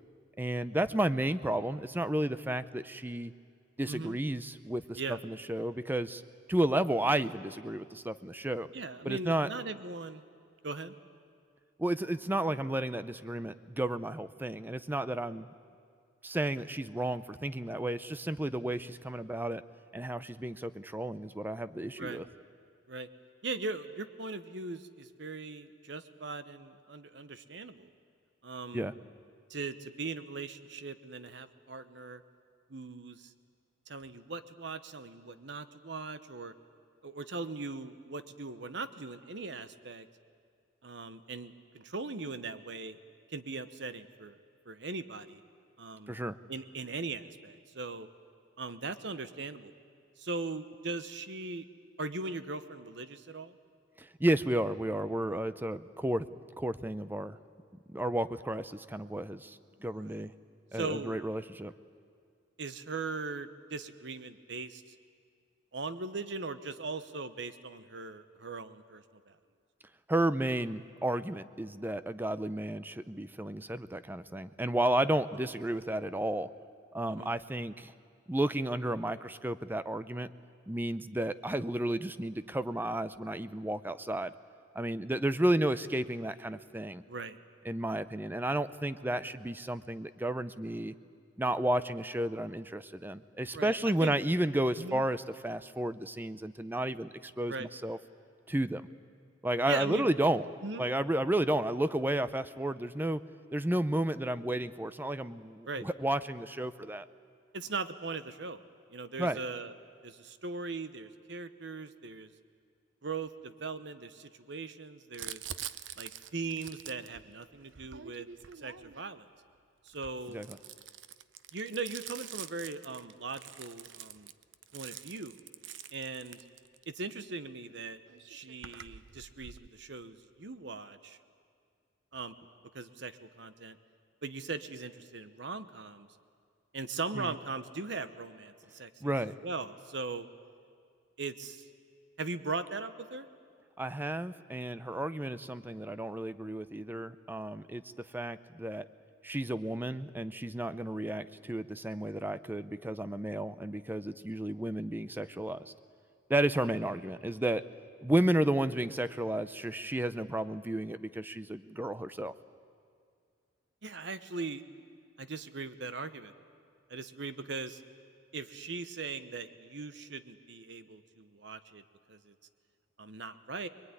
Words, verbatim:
And that's my main problem. It's not really the fact that she Mhm. disagrees with the Yeah. stuff in the show because to a level I even disagree with the stuff in the show. Yeah, I But it's mean, not not everyone Go ahead. well, it's it's not like I'm letting that disagreement govern my whole thing, and it's not that I'm saying that she's wrong for thinking that way. It's just simply the way she's coming about it and how she's being so controlling is what I have the issue Right. with. Right. Yeah, your your point of view is is very justified and under understandable. Um, Yeah. to to be in a relationship and then to have a partner who's telling you what to watch, telling you what not to watch, or or telling you what to do or what not to do in any aspect, um, and controlling you in that way can be upsetting for for anybody, For um, sure. in in any aspect. So, um, that's understandable. So, does she are you and your girlfriend religious at all? Yes, we are. We are. We're uh, it's a core core thing of our our walk with Christ is kind of what has governed Right. a a, a great So, relationship. is her disagreement based on religion or just also based on her her own personal values? Her main argument is that a godly man shouldn't be filling his head with that kind of thing. And while I don't disagree with that at all, um, Mhm. I think looking under a microscope at that argument means that I literally just need to cover my eyes when I even walk outside. I mean, th- there's really no escaping that kind of thing, Right. in my opinion. And I don't think that should be something that governs me not watching a show that I'm interested in, Right. I especially when think I even go as Mhm. far as to fast forward the scenes and to not even expose Right. myself to them. Like, I Yeah, I I literally mean don't. Mhm. Like, I re I really don't. I look away, I fast forward. There's no there's no moment that I'm waiting for. It's not like I'm Right. w watching the show for that. It's not the point of the show. You know, there's Right. a there's a story, there's characters, there's growth, development, there's situations, there's like themes that have nothing to do I wanna with do some sex or better. violence. So Exactly. you're no, you're coming from a very um, logical um, point of view, and it's interesting to me that I should get she disagrees with the shows you watch um, because of sexual content. But you said she's interested in rom coms, and some rom Mhm. coms do have romance and sex scenes as Right. well. So it's have you brought that up with her? I have, and her argument is something that I don't really agree with either. Um, it's the fact that she's a woman and she's not going to react to it the same way that I could because I'm a male and because it's usually women being sexualized. That is her main argument, is that women are the ones being sexualized. She she has no problem viewing it because she's a girl herself. Yeah, I actually I disagree with that argument. I disagree because if she's saying that you shouldn't be able to watch it because it's um not right,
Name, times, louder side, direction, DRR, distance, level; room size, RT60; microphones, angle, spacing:
voice 1, 0.4-3.3 3.8-6.2 6.5-8.7 9.0-9.5 11.8-15.5 16.2-19.6 19.9-22.2 28.7-28.9 46.1-46.4 54.0-56.3 56.6-57.4 57.9-60.3 60.7-61.7 70.1-76.5 76.9-77.9 78.3-80.3 80.7-84.3 84.7-87.0 87.7-90.9 91.4-98.0 98.5-98.8 99.4-100.5 100.8-103.2 103.5-107.1 109.2-109.4 120.3-120.6 137.2-137.3 139.0-139.3 143.8-148.9 149.2-155.7 156.3-157.6 158.0-162.3, right 1 dB, 10° right, 14 dB, 0.6 m, -32 dB
voice 2, 3.9-4.2 5.0-5.2 8.7-10.2 10.6-10.9 22.0-22.2 22.9-23.1 23.4-27.9 28.4-28.9 29.5-32.2 32.7-33.3 33.9-36.5 37.0-40.1 40.8-43.0 43.3-44.4 44.7-45.4 45.8-46.2 46.5-48.1 48.6-49.7 50.2-51.7 52.0-53.6 59.9-60.3 60.7-61.2 62.6-64.8 65.7-69.3 77.1-77.4 87.1-87.4 93.5-94.1 94.8-95.0 97.5-97.7 99.7-100.1 100.6-100.9 105.7-105.8 107.5-108.6 108.9-109.7 110.0-112.3 113.0-115.4 116.0-118.3 118.5-119.3 119.8-120.4 121.5-124.3 124.7-125.4 125.9-126.4 126.9-128.0 128.3-131.2 132.1-132.3 132.7-133.8 134.2-136.1 136.7-139.1 139.4-140.3 141.2-141.6 142.2-143.3 163.8-164.6 165.2-166.3 166.9-167.8 168.3-171.8 172.1-172.3 173.0-173.7, right 3 dB, 70° right, 12 dB, 1.1 m, -39 dB
Crumpling crinkling, 115.1-119.2 119.9-127.0 127.8-127.9 128.1-129.7, right 10 dB, 85° right, 0.7 m, -46 dB
25.0 x 21.5 x 9.7 m, 2.2 s
head